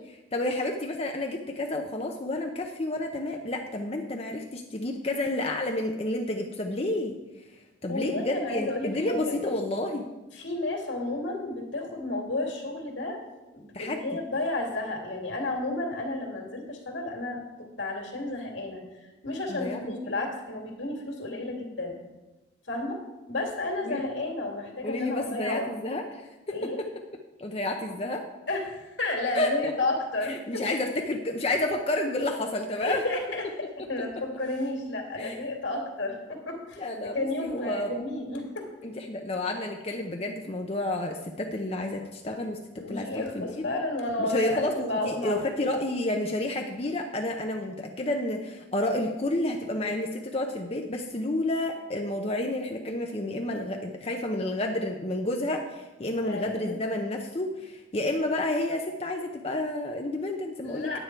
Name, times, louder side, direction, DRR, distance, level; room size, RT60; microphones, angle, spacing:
voice 1, 0.1-7.2 7.8-10.1 13.7-14.0 19.5-20.1 23.8-24.0 24.8-26.2 26.5-26.9 27.4-28.2 29.3-29.7 30.3-33.0 35.2-35.4 36.8-37.9 38.8-43.6 44.2-61.0, left 1 dB, 30° left, 3 dB, 0.6 m, -30 dB
voice 2, 7.9-9.4 10.3-13.2 13.5-17.4 17.8-18.8 19.2-22.0 22.7-23.0 23.3-25.7 26.5-26.8 28.5-30.6 32.8-33.5 33.9-36.9 37.1-38.7 42.8-45.7 56.2-56.8 60.6-61.0, left 2 dB, 70° left, 1 dB, 2.3 m, -32 dB
9.9 x 9.0 x 4.5 m, 1.1 s
head